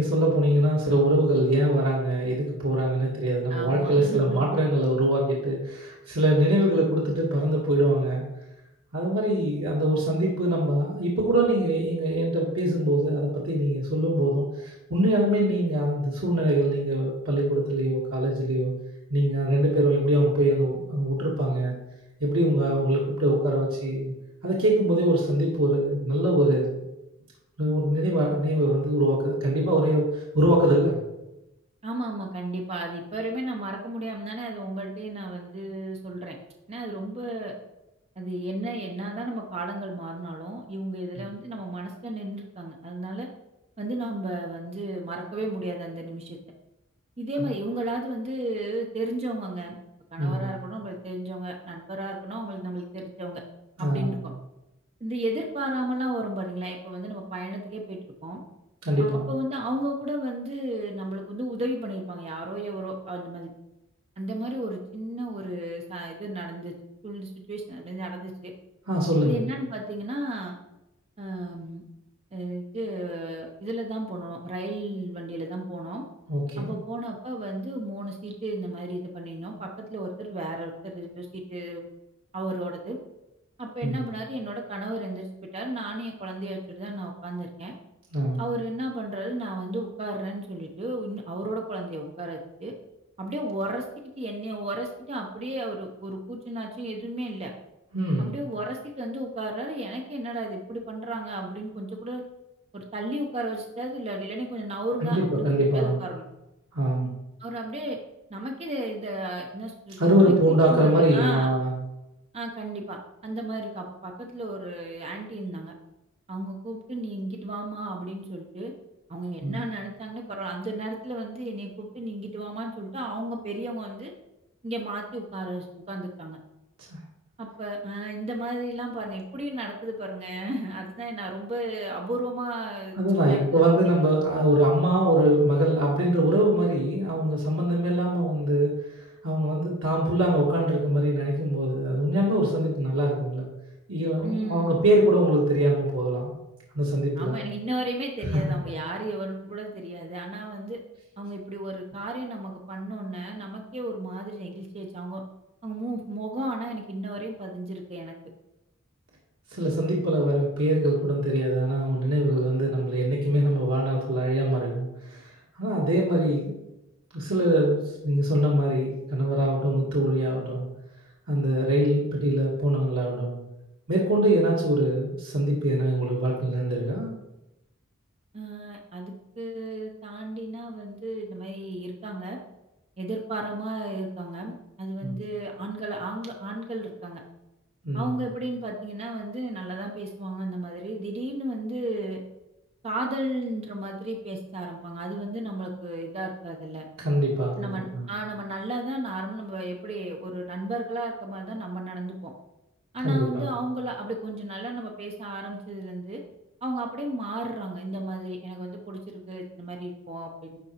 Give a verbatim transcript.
சொல்ல போனீங்கன்னா, சில உறவுகள் ஏன் வராங்க? எதுக்கு போறாங்கன்னே தெரியாது. நம்ம ஆமா. வாழ்க்கையில சில மாற்றங்கள உருவாக்கிட்டு, சில நினைவுகள குடுத்துட்டு பறந்து போயிடுவாங்க. அது மாரி அந்த ஒரு சந்திப்பு நம்ம இப்ப கூட நீங்க எங்க என்ட்ட பேசும்போது, அத பத்தி நீங்க சொல்லும்போதும், உண்மையாலுமே நீங்க அந்த சூழ்நிலைகள் நீங்க பள்ளிக்கூடத்திலயோ, காலேஜ்லயோ நீங்க ரெண்டு பேரும் எப்படி அவங்க போய் அங்க அங்க உட்டுருப்பாங்க? எப்படி உங்க உங்கள கூப்பிட்டு உட்கார வச்சு, அத கேட்கும்போதே ஒரு சந்திப்பு ஒரு நல்ல ஒரு ஒரு நினைவா நினைவ வந்து உருவாக்குது. கண்டிப்பா ஒரே உருவாக்குதுல்ல? ஆமா, ஆமா. கண்டிப்பா. அது இப்ப வரையுமே நான் மறக்க முடியாம தானே அது உங்கள்ட்டயே நான் வந்து சொல்றேன். ஏன்னா அது ரொம்ப அது என்ன என்னதான் நம்ம காலங்கள் மாறுனாலும், இவங்க இதுல வந்து நம்ம மனசுல நின்றுருக்காங்க. அதனால வந்து நம்ப வந்து மறக்கவே முடியாது அந்த நிமிஷத்த. இதே மாரி கண்டிப்பா. இவங்களாவது வந்து தெரிஞ்சவங்கங்க. இப்ப கணவரா ம். இருக்கட்டும், நம்மளுக்கு தெரிஞ்சவங்க. நண்பரா இருக்கணும், அவங்களுக்கு நம்மளுக்கு தெரிஞ்சவங்க. ஆ. அப்படின்னு இருக்கும். இந்த எதிர்பாராமலாம் வரும் பாருங்களேன். இப்ப வந்து நம்ம பயணத்துக்கே போயிட்டுருப்போம். கண்டிப்பா. அப்ப வந்து அவங்க கூட வந்து நம்மளுக்கு வந்து உதவி பண்ணியிருப்பாங்க. யாரோ எவரோ அந்த மாதிரி. அந்த மாரி ஒரு சின்ன ஒரு ச இது நடந்துச்சு. ஃபுல் சிச்சுவேஷன் அது மாரி நடந்துச்சு. ஆ அது சொல்லுங்க. என்னன்னு பார்த்தீங்கன்னா, அம் அ இது இதில தான் போனோம். ரயில் வண்டியில தான் போனோம். ஓகே. அப்போ போனப்ப வந்து மூணு சீட்டு இந்த மாரி இது பண்ணியிருந்தோம். பக்கத்துல ஒருத்தர் வேற ஒருத்தர் சீட்டு அவரோடது. அப்ப என்ன ம். பண்ணாரு, என்னோட கணவர் எந்திரிச்சு போயிட்டாரு. நானும் என் குழந்தைய வச்சுட்டு தான் நான் உட்காந்துருக்கேன். ஆ. அவரு என்ன பண்றாரு, நான் வந்து உட்கார்றேன்னு சொல்லிட்டு, இன் அவரோட குழந்தைய உட்கார வச்சுட்டு, அப்படியே உரசிக்கிட்டு என்னைய உரசிட்டு அப்படியே அவரு ஒரு கூச்சு நாச்சும் எதுவுமே இல்ல. ம். அப்படியே உரசிட்டு வந்து உட்கார்றாரு. எனக்கு என்னடா இது இப்படி பண்றாங்க அப்படின்னு கொஞ்சம் கூட ஒரு தள்ளி உட்கார வச்சுட்டாவது இல்ல, இல்லாட்டி கொஞ்சம் நவுருங்க கண்டிப்பா, அப்படின்னு கண்டிப்பா. சொல்லிட்டாவது உட்காரணும். ஆ. அவரு அப்படியே நமக்கே இது இத என்ன சொல்றது, அருவருப்பு நமக்கே வந்து உண்டாக்குற ஒரு மாரி ஆ, ஆ. ஆ கண்டிப்பா. அந்த மாரி இருக்கு. அப்ப பக்கத்துல ஒரு ஆன்டி இருந்தாங்க. அவங்க கூப்பிட்டு, "நீ இங்கிட்டு வாம்மா" அப்படின்னு சொல்லிட்டு, அவங்க ம். என்ன நெனச்சாங்கன்னே பரவால்ல. அந்த நேரத்தில வந்து என்னைய கூப்பிட்டு, "நீ இங்கிட்டு வாம்மான்னு" சொல்லிட்டு, அவங்க பெரியவங்க வந்து இங்க மாத்தி உட்கார வச் உட்காந்துக்கிட்டாங்க. அப்ப அ இந்த மாதிரிலாம் பாருங்க, இப்படியும் நடக்குது பாருங்க. அதுதான் நான் ரொம்ப அபூர்வமா அதுதான் இப்ப லைஃப்ல வந்து நம்ம அ ஒரு அம்மா, ஒரு மகள் அப்படின்ற உறவு மாரி, அவங்க சம்மந்தமே இல்லாம வந்து, அவங்க வந்து தான் புள்ள அங்க உட்காந்துருக்க மாரி நெனைக்கும்போது, அது உண்மையாலுமே ஒரு சந்திப்பு நல்லா இருக்கும்ல. யோ அவங்க ம். பேர் கூட உங்களுக்கு தெரியாம போகலாம். அந்த சந்திப்புல. ஆமா. எனக்கு இன்ன வரையுமே தெரியாது. அவங்க யாரு, எவருன்னு கூட தெரியாது. ஆனா வந்து, அவங்க இப்படி ஒரு காரியம் நமக்கு பண்ணோன்னே, நமக்கே ஒரு மாதிரி நெகிழ்ச்சியாச்சு. அவங்க அவங்க மு முகம் ஆனா எனக்கு இன்ன வரையும் பதிஞ்சிருக்கு எனக்கு. சில சந்திப்புல வர பெயர்கள் கூட தெரியாது. ஆனா, அவங்க நினைவுகள் வந்து நம்மள என்னைக்குமே நம்ம வாழ்நாள் ஃபுல்லா அழியாம இருக்கும். ஆனா, அதே மாரி சில நீங்க சொன்ன மாரி கணவராகட்டும், தோழியாகட்டும், அந்த ரயில் பெட்டியில போனவங்களாகட்டும், மேற்கொண்டு ஏதனாச்சும் ஒரு சந்திப்பு எதனா உங்களுக்கு வாழ்க்கையில நடந்திருக்கா? அ அதுக்கு தாண்டினா வந்து இந்த மாரி இருக்காங்க. எதிர்பாராம இருக்காங்க. அது ம். வந்து ஆண்கள் ஆங்க ஆண்கள் இருக்காங்க. அவங்க ம். எப்படின்னு பார்த்தீங்கன்னா வந்து நல்லா தான் பேசுவாங்க அந்த மாதிரி. திடீர்னு வந்து காதல்ன்ற மாதிரி பேச ஆரம்பிப்பாங்க. அது வந்து நம்மளுக்கு இதா இருக்காதுல்ல. கண்டிப்பா, நம்ம கண்டிப்பா. ஆ நம்ம நல்லா தான் நார்மல் நம்ம எப்படி ஒரு நண்பர்களா இருக்க மாரி தான் நம்ம நடந்துப்போம். ஆனா கண்டிப்பா. வந்து அவங்கள அப்படி கொஞ்சம் நல்லா நம்ம பேச ஆரம்பிச்சதுலேருந்து, அவங்க அப்படியே மாறுறாங்க. இந்த மாதிரி எனக்கு வந்து புடிச்சிருக்கு. இந்த மாரி இருப்போம் அப்படின்னு.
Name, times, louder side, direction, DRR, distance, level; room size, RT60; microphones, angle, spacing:
voice 1, 0.0-8.2 8.9-18.7 19.1-21.7 22.2-24.1 24.4-26.7 27.6-31.0 41.2-41.3 47.4-47.5 50.2-50.6 53.8-54.2 58.8-59.3 68.9-69.5 76.3-76.8 83.8-84.1 88.1-88.4 97.9-98.3 105.0-106.0 106.7-107.1 110.0-111.7 119.4-119.6 126.9-127.0 133.0-138.7 139.0-143.5 143.9-146.3 146.7-147.4 148.3-148.5 159.5-165.3 165.6-166.5 167.1-170.6 171.3-173.4 173.9-177.1 185.0-185.2 187.8-188.2 197.0-198.1 203.0-203.5, right 1 dB, 85° right, -4 dB, 1.2 m, -23 dB
voice 2, 3.5-4.5 31.8-36.4 36.7-37.5 38.2-43.3 43.8-46.4 47.2-49.8 50.1-53.4 53.8-54.2 55.0-58.4 59.0-63.5 64.2-66.7 67.0-68.5 69.2-70.5 71.2-71.8 72.3-76.0 76.6-81.8 82.3-83.0 83.6-85.3 85.5-87.7 88.4-92.7 93.2-93.8 94.2-97.5 98.2-102.2 102.7-106.2 107.4-108.0 108.3-110.3 110.7-111.5 112.3-115.7 116.3-118.7 119.1-124.1 124.6-126.4 127.4-133.0 133.2-133.9 144.2-144.8 147.1-150.8 151.2-155.2 155.6-158.2 178.3-182.4 183.0-187.2 187.9-192.2 192.8-196.9 197.6-202.3 202.9-206.2 206.6-210.6, right 1 dB, 30° right, 2 dB, 0.6 m, -33 dB
10.0 x 3.9 x 2.8 m, 0.92 s
head